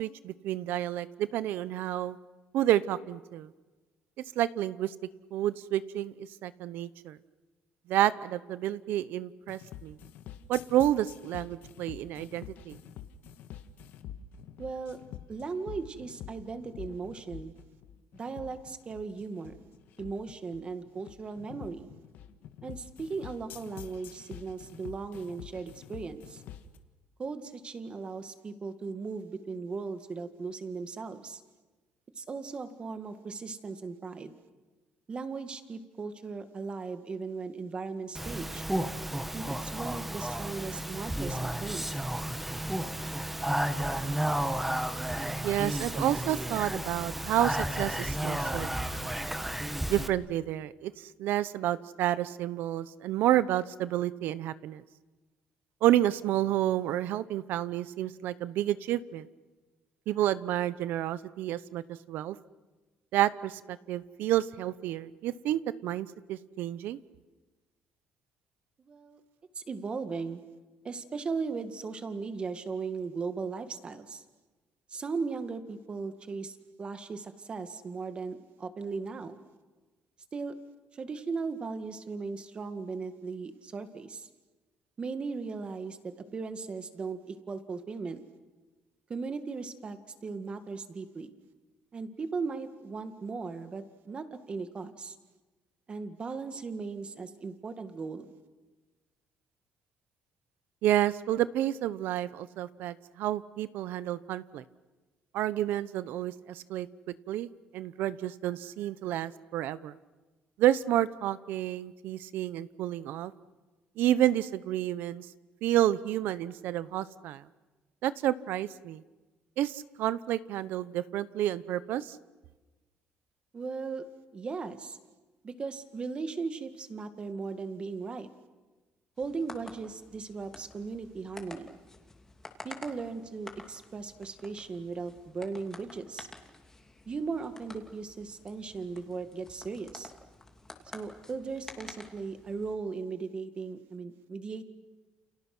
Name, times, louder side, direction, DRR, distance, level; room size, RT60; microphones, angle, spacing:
voice 1, 0.0-2.2 2.5-3.5 4.4-4.9 5.3-7.2 7.9-10.0 10.5-12.8 45.4-48.7 49.9-54.8 55.8-59.3 60.1-61.8 62.1-62.4 63.1-67.0 100.8-104.6 105.3-106.9 107.3-109.9 110.6-113.3 114.0-115.3 115.6-117.4 118.0-119.0 119.6-122.2, right 13 dB, 75° right, 16 dB, 0.8 m, -30 dB
sound 1, 9.5-26.8, left 10 dB, 75° left, 1.7 m, -47 dB
voice 2, 14.6-15.0 15.3-17.5 18.1-19.6 20.0-21.9 22.6-26.4 27.2-31.4 32.2-34.3 35.1-38.7 39.3-42.0 68.8-69.2 69.6-70.4 70.8-74.2 74.9-79.4 80.3-80.6 80.9-84.3 85.0-88.2 89.1-91.3 91.9-95.2 95.9-98.3 123.5-124.1 124.3-125.0 125.4-128.3 129.2-131.7 132.6-136.3 137.1-140.1 140.9-144.6, right 4 dB, 30° right, 9 dB, 1.9 m, -37 dB
Speech, 38.1-50.1, right 1 dB, 5° right, 1.4 m, -32 dB
sound 2, 129.2-142.8, left 2 dB, 15° left, 2.7 m, -50 dB
29.5 x 28.5 x 6.1 m, 1.2 s
cardioid pair, 130°, 3 cm